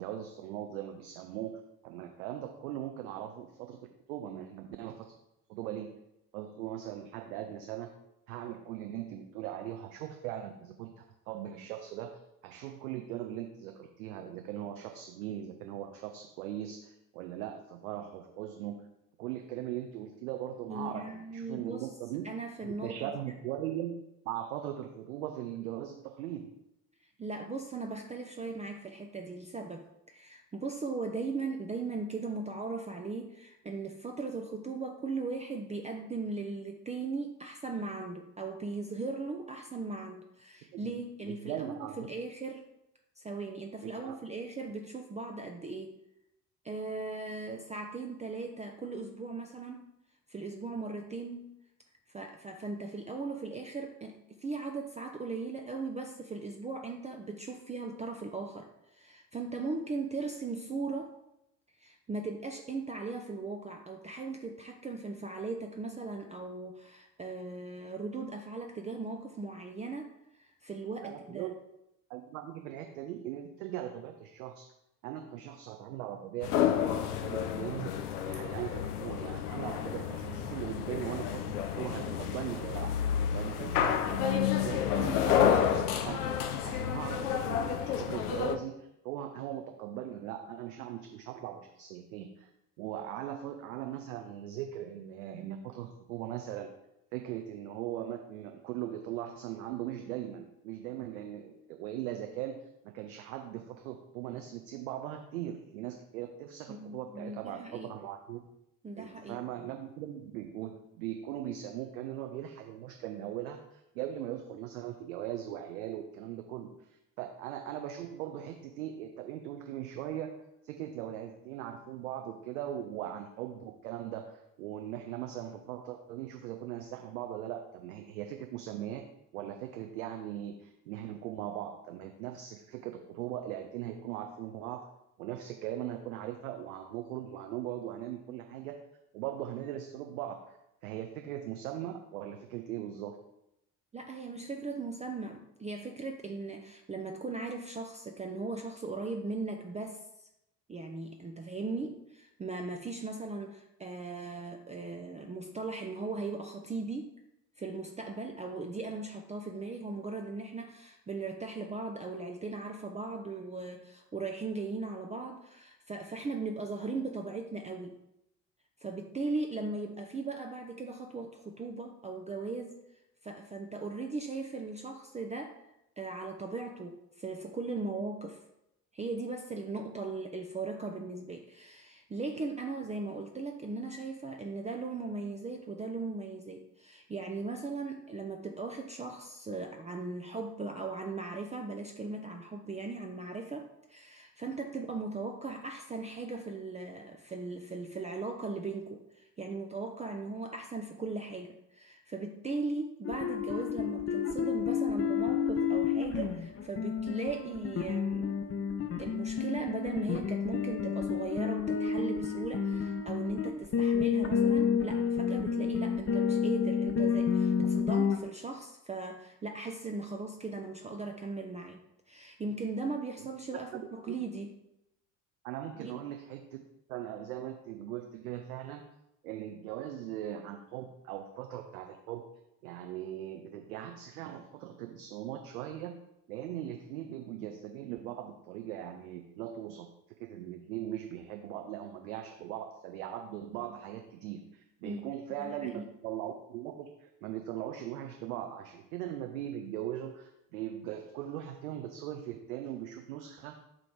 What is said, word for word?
جواز الصالونات زي ما بيسموه. طب ما الكلام ده كله ممكن اعرفه في فتره الخطوبه، ما احنا بنعمل فتره الخطوبه ليه؟ فتره الخطوبه مثلا لحد ادنى سنه هعمل كل اللي انت بتقولي عليه، وهشوف فعلا اذا كنت هتقبل الشخص ده، هشوف كل الجوانب اللي انت ذكرتيها، اذا كان هو شخص مين، اذا كان هو شخص كويس ولا لا، في فرحه في حزنه، كل الكلام اللي انت قلتيه ده برضه هعرف اشوف يعني ان النقطه بص دي انا في النقطه دي متشابهه شويه مع فتره الخطوبه في الجواز التقليدي. لا بص انا بختلف شويه معاك في الحته دي لسبب. بص هو دايما دايما كده متعارف عليه ان في فتره الخطوبه كل واحد بيقدم للتاني احسن ما عنده او بيظهر له احسن ما عنده. ليه؟ ان في بتبان الاول وفي على فكره. الاخر ثواني، انت في الاول وفي الاخر بتشوف بعض قد ايه؟ آه ساعتين ثلاثه كل اسبوع مثلا، في الاسبوع مرتين. ف... ف... فانت في الاول وفي الاخر في عدد ساعات قليله قوي بس في الاسبوع انت بتشوف فيها الطرف الاخر. فانت ممكن ترسم صوره ما تبقاش انت عليها في الواقع، او تحاول تتحكم في انفعالاتك مثلا، او آه ردود افعالك تجاه مواقف معينه في الوقت ده. انا بيجي في الحته دي ان انت ترجع لطبيعه الشخص. انا كشخص هتعامل على طبيعه الشخص وانت يعني انا هعتبر كل قدامي وانا بيعطيني هتتقبلني بتاع هو هو متقبلني. لا انا مش هعمل مش هطلع بشخصيتين. وعلى ف... على مثلا ذكر ان ان فتره الخطوبه مثلا فكره ان هو ما... كله بيطلع احسن من عنده، مش دايما مش دايما لان والا اذا كان ما كانش حد في فتره الخطوبه ناس بتسيب بعضها كتير. في ناس كتير بتفسخ الخطوبه بتاعتها ده بعد فتره حقيقي، معينه، ده انت حقيقي. فاهمه؟ لما كده بيكون- بيكونوا بيسموه كان ان هو بيلحق المشكله من اولها قبل ما يدخل مثلا في جواز وعيال والكلام ده كله. فانا انا بشوف برضو حته ايه. طب انت قلت من شويه فكره لو العيلتين عارفين بعض وكده وعن حب والكلام ده، وان احنا مثلا في الفتره دي نشوف اذا كنا نستحمل بعض ولا لا. طب ما هي هي فكره مسميات ولا فكره يعني ان احنا نكون مع بعض؟ طب ما هي نفس فكره الخطوبه، العيلتين هيكونوا عارفين بعض ونفس الكلام انا هكون عارفها، وهنخرج وهنقعد وهنعمل كل حاجه وبرضه هندرس سلوك بعض. فهي فكره مسمى ولا فكره ايه بالظبط؟ لا هي مش فكرة مسمى، هي فكرة ان لما تكون عارف شخص كان هو شخص قريب منك بس، يعني انت فاهمني، ما ما فيش مثلا آه، آه، مصطلح ان هو هيبقى خطيبي في المستقبل، او دي انا مش حاطاها في دماغي. هو مجرد ان احنا بنرتاح لبعض، او العيلتين عارفة بعض و- ورايحين جايين على بعض. ف- فاحنا بنبقى ظاهرين بطبيعتنا قوي. فبالتالي لما يبقى في بقى بعد كده خطوة خطوبة أو جواز، ف... فأنت اوريدي شايف الشخص ده آه، على طبيعته في... في كل المواقف. هي دي بس النقطة ال- الفارقة بالنسبة لي. لكن أنا زي ما قلت لك إن أنا شايفة إن ده له مميزات وده له مميزات. يعني مثلا لما بتبقى واخد شخص عن حب أو عن معرفة، بلاش كلمة عن حب، يعني عن معرفة، فانت بتبقى متوقع احسن حاجه في ال في ال في ال في العلاقه اللي بينكم. يعني متوقع ان هو احسن في كل حاجه. فبالتالي بعد الجواز لما بتنصدم مثلا بموقف او حاجه، فبتلاقي آم، المشكله بدل ما هي كانت ممكن تبقى صغيره وتتحل بسهوله، او ان انت تستحملها مثلا، لا فجاه بتلاقي لا انت مش قادر، انت زي اتصدمت في الشخص، فلا حاسس ان خلاص كده انا مش هقدر اكمل معاه. يمكن ده ما بيحصلش بقى في التقليدي. انا ممكن اقول لك حته أنا زي ما انت قلت كده فعلا ان الجواز عن حب او الفتره بتاعت الحب يعني بتبقى عكس فعلا فتره الصالونات شويه، لان الاثنين بيبقوا جذابين لبعض بطريقه يعني لا توصف. فكره ان الاثنين مش بيحبوا بعض، لا هم بيعشقوا بعض، فبيعدوا لبعض حاجات كتير. مم. بيكون ده فعلا ما حقيقي. بيطلعوش الوحش ما بيطلعوش الوحش لبعض. عشان كده لما بيجوا بيتجوزوا بيبقى كل واحد فيهم بيتصادم في التاني وبيشوف نسخه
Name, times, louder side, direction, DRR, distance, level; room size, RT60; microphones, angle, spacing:
voice 1, 0.0-1.5 1.8-3.8 4.1-5.2 5.5-5.9 6.3-7.9 8.3-18.9 19.2-22.2 22.6-23.9 24.3-26.5 40.7-40.9 41.2-42.0 43.8-44.1 71.0-71.5 72.1-74.7 75.0-77.9 78.3-82.9 83.3-86.3 86.6-92.5 92.8-96.7 97.1-102.6 102.8-108.4 109.0-120.3 120.6-129.0 129.3-134.9 135.2-138.8 139.1-140.6 140.8-143.2 223.2-223.3 224.1-224.2 225.4-226.6 226.9-228.8 229.2-232.2 232.6-236.0 236.3-239.9 240.2-253.5, right 12 dB, 65° right, 5 dB, 0.7 m, -39 dB
voice 2, 20.7-21.9 22.2-23.3 27.2-42.7 43.2-45.9 46.6-49.9 50.3-51.5 52.1-61.1 61.8-71.5 106.7-107.9 108.8-109.4 143.9-150.3 150.7-157.1 157.6-168.0 168.8-172.8 173.2-175.6 176.0-178.4 178.9-208.4 209.0-224.6 225.8-226.0 244.8-245.1 245.4-245.9, right 3 dB, 15° right, 3 dB, 0.5 m, -38 dB
sound 1, 76.4-88.6, left 9 dB, 75° left, 0.6 m, -30 dB
sound 2, 203.0-218.2, left 7 dB, 30° left, 0.8 m, -30 dB
7.6 x 3.0 x 4.9 m, 0.84 s
figure-of-eight pair, 50°, 46 cm